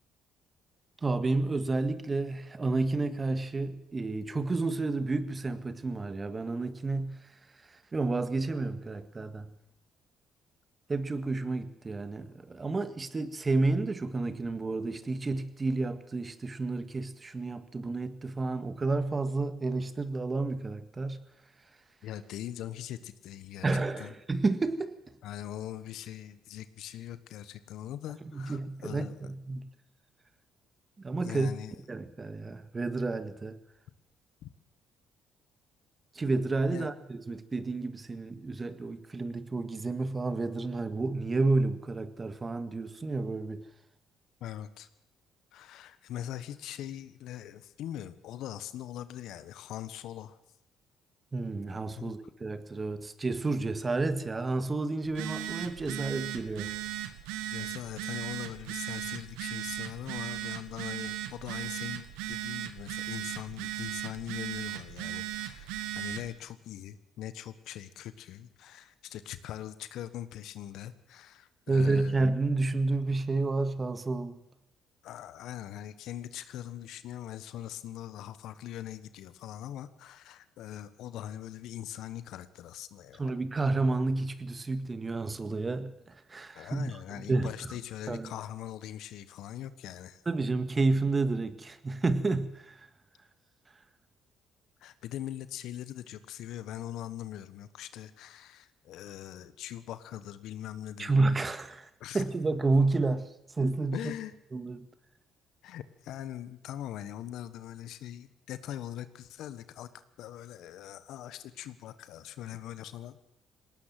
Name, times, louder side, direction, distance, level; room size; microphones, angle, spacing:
voice 1, 1.0-7.2 7.9-9.5 10.9-21.2 23.6-25.0 28.3-29.7 31.0-31.5 31.9-33.6 36.2-43.6 51.3-56.7 71.7-74.4 83.2-86.0 86.3-87.5 88.1-88.3 90.3-92.8 101.0-101.9 102.1-104.1 104.5-104.9, right 3 dB, 30° right, 1.8 m, -30 dB
voice 2, 22.0-24.1 25.2-29.3 31.2-31.8 34.4-34.5 36.7-36.9 44.4-44.9 45.5-50.4 52.0-52.2 57.5-72.3 75.0-83.2 86.5-90.2 94.8-101.1 102.0-102.2 103.9-104.3 105.6-109.9 110.2-113.3, left 12 dB, 75° left, 1.3 m, -41 dB
Telephone, 55.0-66.3, right 13 dB, 85° right, 1.4 m, -37 dB
19.5 x 18.0 x 7.7 m
supercardioid pair, 65°, 0 cm